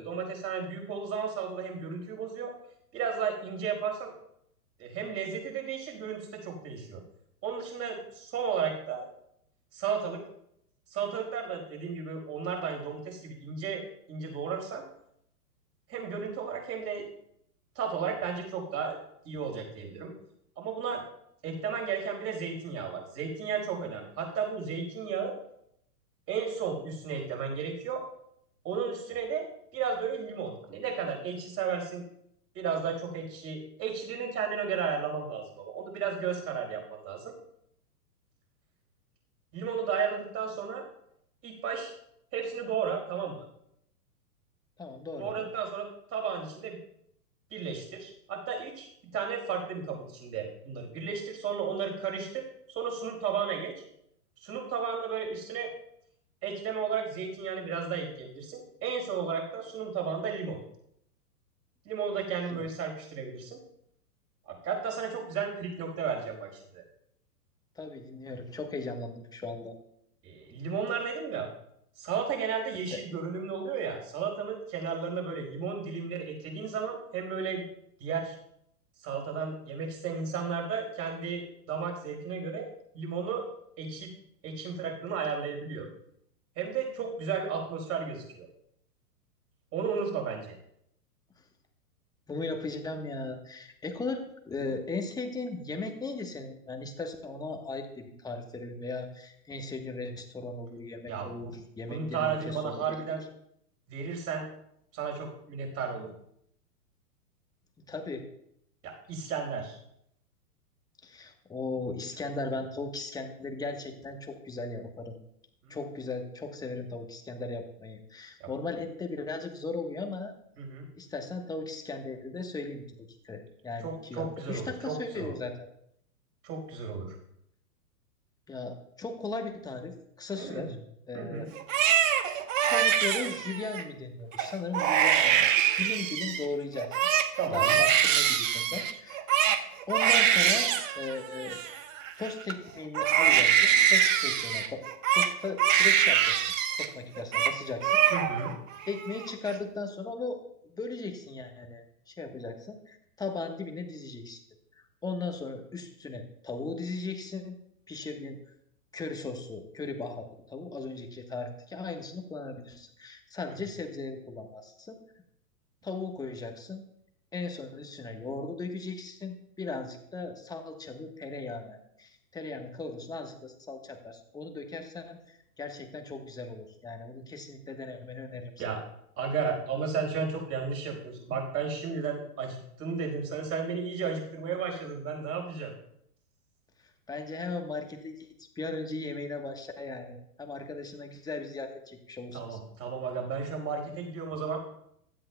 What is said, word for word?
Domates hani büyük olduğu zaman salatada hem görüntüyü bozuyor. Biraz daha ince yaparsan hem lezzeti de değişir, görüntüsü de çok değişiyor. Onun dışında son olarak da salatalık. Salatalıklar da dediğim gibi onlar da aynı domates gibi ince ince doğrarsan hem görüntü olarak hem de tat olarak bence çok daha iyi olacak diyebilirim. Ama buna eklemen gereken bir de zeytinyağı var. Zeytinyağı çok önemli. Hatta bu zeytinyağı en son üstüne eklemen gerekiyor. Onun üstüne de biraz böyle limon. Hani ne kadar ekşi seversin, biraz daha çok ekşi. Ekşiliğini kendine göre ayarlaman lazım. Onu biraz göz kararı yapman lazım. Limonu da ayarladıktan sonra ilk baş hepsini doğra, tamam mı? Tamam, doğru. Doğradıktan sonra tabağın içinde birleştir. Hatta ilk bir tane farklı bir kabın içinde bunları birleştir. Sonra onları karıştır. Sonra sunum tabağına geç. Sunum tabağında böyle üstüne ekleme olarak zeytinyağını biraz daha ekleyebilirsin. En son olarak da sunum tabağında limon. Limonu da kendin böyle serpiştirebilirsin. Hatta sana çok güzel bir püf nokta vereceğim bak şimdi. Tabii dinliyorum. Çok heyecanlandım şu anda. E, limonlar dedim ya. Salata genelde yeşil görünümlü oluyor ya. Salatanın kenarlarına böyle limon dilimleri eklediğin zaman hem böyle diğer salatadan yemek isteyen insanlar da kendi damak zevkine göre limonu ekşi, ekşim bıraktığını ayarlayabiliyor. Hem de çok güzel bir atmosfer gözüküyor. Onu unutma bence. Bunu yapacağım ya. Ek olarak e, en sevdiğin yemek neydi senin? Yani istersen ona ait bir tarif verelim veya en sevdiğin restoran olur, yemek ya, olur, yemek bunun tarifini bana harbiden verirsen sana çok minnettar olurum. Tabii. Ya İskender. O İskender, ben tavuk İskenderleri gerçekten çok güzel yaparım. Çok güzel, çok severim tavuk İskender yapmayı. Yap. Normal ette birazcık zor oluyor ama hı hı. istersen tavuk İskender'i de söyleyeyim iki dakika. Yani çok, çok güzel üç dakika söylüyorum zaten. Çok güzel olur. Ya çok kolay bir tarif, kısa sürer. Ee, tavukları jülyen mi deniyor? Sanırım jülyen mi? Dilim dilim doğrayacağız. Tamam. Ondan sonra e, e, tost tekniğini alacaksın. Tost tekniğine tosta direkt yapacaksın. Tost makinesine basacaksın. Ekmeği çıkardıktan sonra onu böleceksin yani. yani şey yapacaksın. Tabağın dibine dizeceksin. Ondan sonra üstüne tavuğu dizeceksin. Pişirdiğin köri soslu, köri baharatlı tavuğu az önceki tarifteki aynısını kullanabilirsin. Sadece sebzeleri kullanmazsın. Tavuğu koyacaksın. En son üstüne yoğurdu dökeceksin. Birazcık da salçalı tereyağı. Tereyağını kavurursun, azıcık da salça atarsın. Onu dökersen gerçekten çok güzel olur. Yani bunu kesinlikle denemeni öneririm sana. Ya aga ama sen şu an çok yanlış yapıyorsun. Bak ben şimdiden acıktım dedim sana. Sen beni iyice acıktırmaya başladın. Ben ne yapacağım? Bence hemen markete git. Bir an önce yemeğine başla yani. Hem arkadaşına güzel bir ziyafet çekmiş olursun. Tamam, tamam aga. Ben şu an markete gidiyorum o zaman.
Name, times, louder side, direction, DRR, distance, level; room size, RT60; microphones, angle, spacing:
voice 1, 0.0-2.5 2.9-4.1 4.8-7.0 7.4-9.1 9.7-10.2 10.9-14.8 15.9-17.1 17.7-19.0 19.2-20.1 20.6-21.0 21.4-25.3 26.3-28.0 28.6-29.5 29.7-32.0 32.5-37.3 39.5-40.8 41.4-41.9 42.3-43.4 45.2-45.9 46.1-46.8 47.5-48.9 49.1-53.7 54.4-55.7 56.4-60.6 61.8-63.6 64.5-66.8 70.2-71.5 72.0-77.6 78.0-78.4 79.0-82.7 82.9-83.4 83.8-84.1 84.4-85.9 86.6-88.5 89.7-90.6 101.1-101.6 101.9-103.2 103.9-104.4 104.9-106.1 108.8-109.8 115.6-115.8 118.4-118.5 120.6-120.8 123.8-125.3 126.4-127.2 130.4-130.7 131.1-131.5 137.4-137.8 148.1-148.6 163.5-163.6 178.6-178.8 179.2-185.7 192.3-194.6, right 6 dB, 30° right, 1 dB, 4.6 m, -33 dB
voice 2, 44.8-45.5 62.5-62.7 67.8-69.8 72.9-73.0 92.3-103.0 107.8-108.3 111.0-115.2 115.7-120.3 121.0-125.7 128.5-130.8 131.1-131.5 132.7-137.1 137.5-139.3 139.9-141.6 142.2-146.5 146.8-148.0 148.9-154.4 155.0-157.6 157.9-158.4 158.9-165.0 165.8-166.8 167.3-178.6 187.1-188.3 188.5-192.6, left 3 dB, 10° left, 5 dB, 1.2 m, -37 dB
Crying sobbing, 131.6-133.8 134.3-134.5 134.7-136.5 136.8-142.5 142.9-146.9 147.2-147.6 147.8-148.5 148.9-149.5, right 10 dB, 55° right, 1.2 m, -24 dB
16.0 x 13.0 x 2.3 m, 0.73 s
hypercardioid pair, 115°, 48 cm